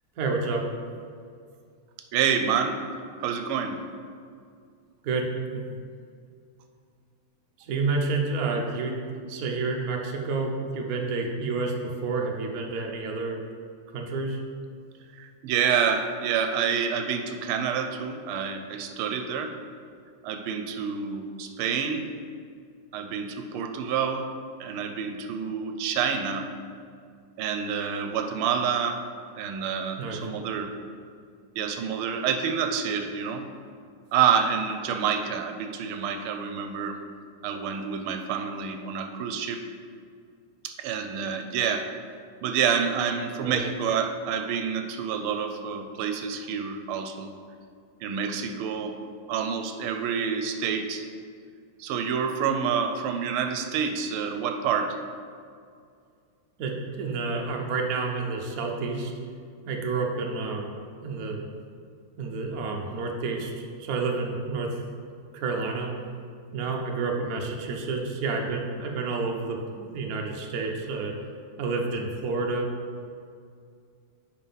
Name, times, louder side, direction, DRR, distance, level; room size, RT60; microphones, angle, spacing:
voice 1, 0.2-0.6 5.0-5.3 5.5-5.6 7.6-13.4 13.9-14.4 30.0-30.2 43.4-43.6 56.6-59.1 59.7-60.7 61.0-61.5 62.2-64.8 65.3-65.9 66.5-71.2 71.6-72.7, right 3 dB, 60° right, 1 dB, 0.9 m, -29 dB
voice 2, 2.1-2.8 3.2-3.8 8.5-8.6 15.1-19.6 20.2-22.1 22.9-24.3 24.6-26.5 27.4-29.0 29.4-30.7 31.5-33.5 34.1-37.0 37.4-39.6 40.6-41.9 42.4-47.3 48.0-49.0 49.3-51.1 51.8-55.0, right 7 dB, 85° right, 6 dB, 1.4 m, -28 dB
5.4 x 4.7 x 5.6 m, 2.3 s
omnidirectional pair, 2.3 m